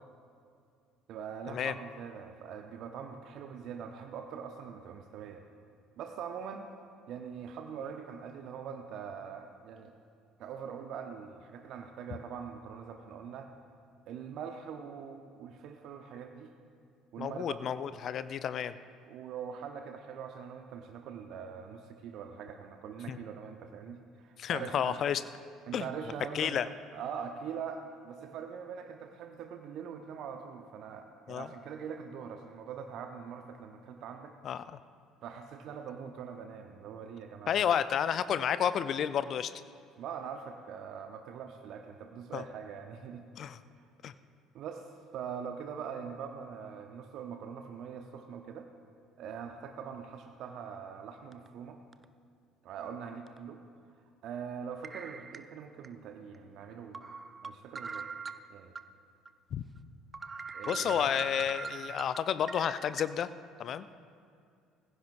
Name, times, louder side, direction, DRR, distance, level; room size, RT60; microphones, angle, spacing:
voice 1, 1.1-5.4 6.0-6.7 7.1-9.9 10.4-13.5 14.1-16.5 17.1-17.7 19.0-25.0 25.7-26.6 26.9-34.3 35.2-37.6 40.0-43.2 44.5-48.7 49.2-51.8 52.6-53.6 54.2-57.1 57.4-58.1 58.5-58.7 60.5-61.0, right 7 dB, 55° right, 5 dB, 0.8 m, -43 dB
voice 2, 17.2-18.8 23.1-23.2 24.4-25.2 25.7-25.9 26.3-26.7 31.3-31.5 34.4-34.6 37.5-39.5 42.3-42.4 43.4-43.6 44.0-44.1 59.5-59.7 60.7-63.3 63.6-63.9, left 9 dB, 45° left, 14 dB, 0.5 m, -31 dB
sound 1, 51.3-51.5 51.9-52.0 53.3-53.4 54.8-55.9 56.3-56.4 56.9-58.8 59.2-59.3 59.8-59.9 60.1-63.0, right 5 dB, 25° right, 0.6 m, -42 dB
24.5 x 15.5 x 2.6 m, 2.4 s
figure-of-eight pair, 55°, 0 cm